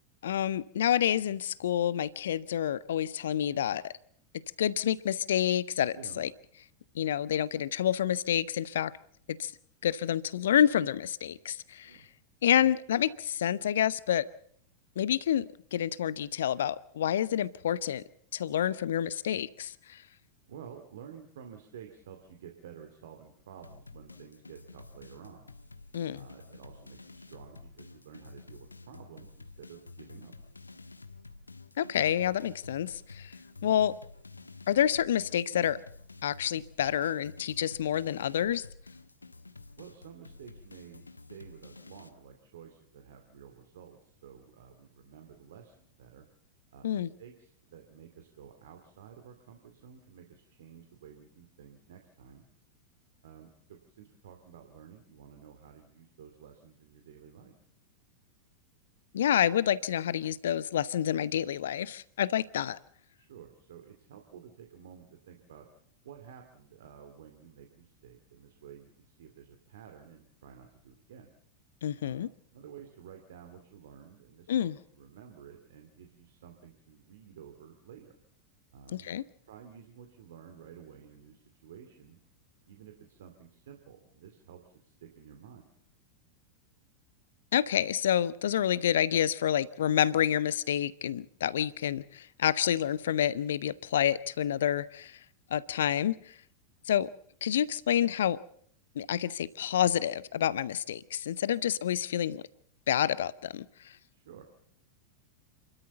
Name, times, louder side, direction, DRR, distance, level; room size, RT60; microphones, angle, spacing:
voice 1, 0.2-3.8 4.6-6.3 7.0-8.9 9.3-9.5 9.8-11.9 12.4-14.3 15.0-18.0 18.3-20.0 25.9-26.2 31.8-33.3 33.6-33.9 34.7-35.8 36.2-38.6 46.8-47.1 59.1-62.8 71.8-72.3 74.5-74.7 78.9-79.2 87.5-95.2 95.5-96.1 96.9-97.1 97.4-98.4 99.0-102.4 102.9-103.7, left 10 dB, 60° left, 20 dB, 0.8 m, -28 dB
voice 2, 5.9-6.2 11.8-12.1 20.5-25.5 26.1-30.3 39.8-46.2 46.7-52.4 53.2-53.5 54.0-57.6 62.4-62.5 63.2-65.6 66.0-71.3 72.0-72.2 72.5-78.1 78.7-82.2 82.7-85.7 101.6-101.7 104.1-104.4, right 8 dB, 60° right, 4 dB, 2.4 m, -52 dB
sound 1, 23.6-42.1, left 3 dB, 80° left, 1.2 m, -50 dB
28.5 x 13.0 x 6.9 m, 0.62 s
figure-of-eight pair, 90°, 0 cm